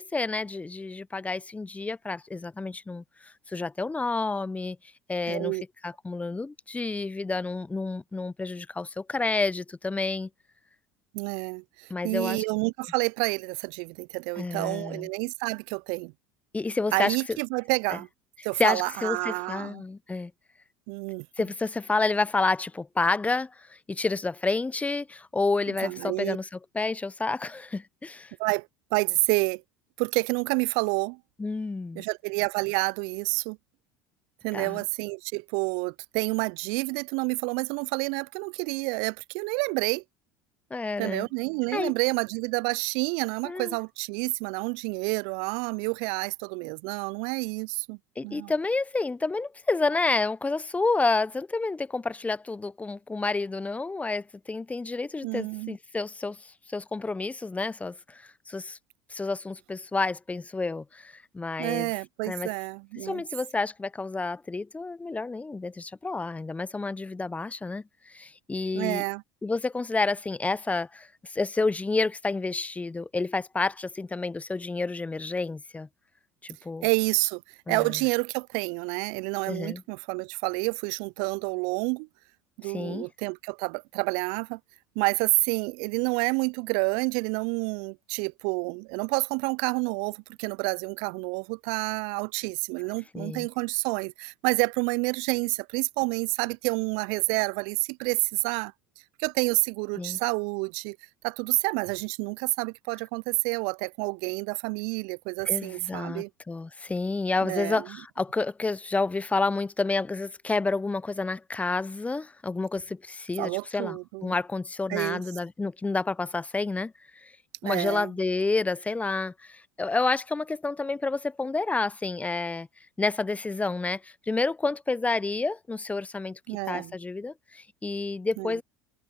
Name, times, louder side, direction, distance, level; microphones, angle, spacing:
voice 1, 0.0-4.8 5.1-5.6 5.8-10.3 11.9-12.4 14.4-15.1 16.5-17.2 18.6-20.3 21.4-28.3 31.4-32.0 34.5-34.8 40.7-41.3 41.7-41.9 43.4-43.8 48.2-58.8 59.1-61.9 62.2-62.5 63.0-69.0 69.4-75.9 76.4-76.9 77.7-78.0 79.5-79.8 82.6-83.1 93.1-93.5 100.0-100.2 105.5-117.3 117.6-122.7 123.0-128.6, left 3 dB, 15° left, 1.3 m, -29 dB
voice 2, 5.3-5.6 11.1-16.1 16.9-18.1 18.4-19.8 20.9-21.3 25.8-26.4 28.4-29.6 30.0-31.2 32.0-33.6 34.4-40.0 41.0-48.0 48.2-48.5 55.2-55.8 61.6-63.2 68.7-69.2 76.8-82.1 82.6-84.6 84.9-98.7 99.2-101.0 101.2-106.3 107.4-107.9 113.4-114.4 114.9-115.2 117.6-118.1 126.5-126.9 128.4-128.6, right 36 dB, 60° right, 0.9 m, -29 dB
figure-of-eight pair, 70°, 10 cm